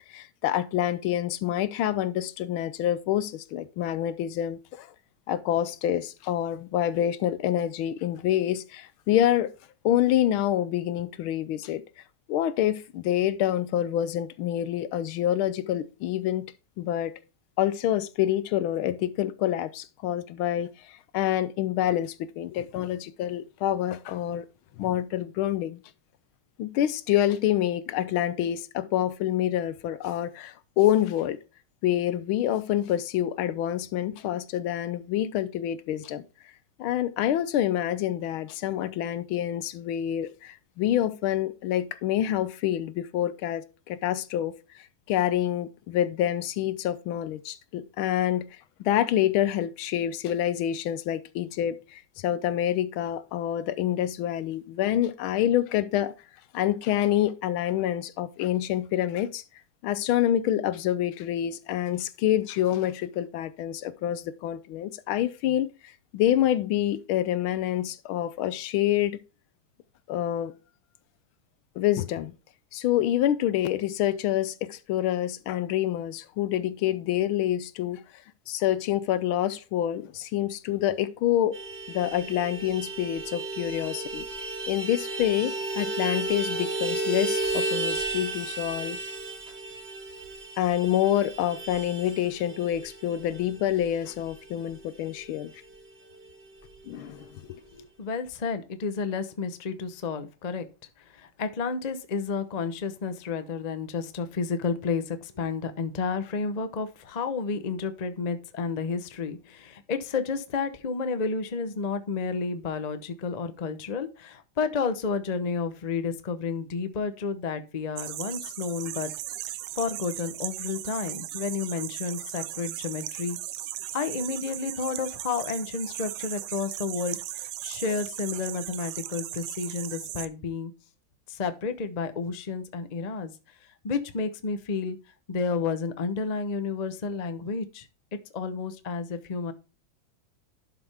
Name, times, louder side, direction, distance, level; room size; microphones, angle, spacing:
voice 1, 0.1-4.9 5.3-9.5 9.8-11.8 12.3-16.5 16.8-17.1 17.6-24.4 24.8-25.8 26.6-31.4 31.8-36.2 36.8-48.5 48.8-56.1 56.5-59.4 59.8-65.7 66.1-69.2 70.1-70.5 71.8-72.3 72.7-78.0 78.5-81.5 81.9-84.2 84.7-89.0 90.6-95.5 96.9-97.3, left 12 dB, 80° left, 1.6 m, -27 dB
Vehicle horn car horn honking, 81.5-95.4 95.7-95.8 96.1-96.3 96.6-97.3, right 2 dB, 35° right, 1.9 m, -33 dB
voice 2, 97.7-100.7 101.0-119.1 119.7-123.4 123.9-130.7 131.3-133.3 133.8-135.0 135.3-137.9 138.3-139.5, left 5 dB, 60° left, 0.4 m, -31 dB
sound 1, 118.0-130.3, right 14 dB, 85° right, 1.5 m, -37 dB
11.5 x 6.1 x 3.4 m
omnidirectional pair, 2.3 m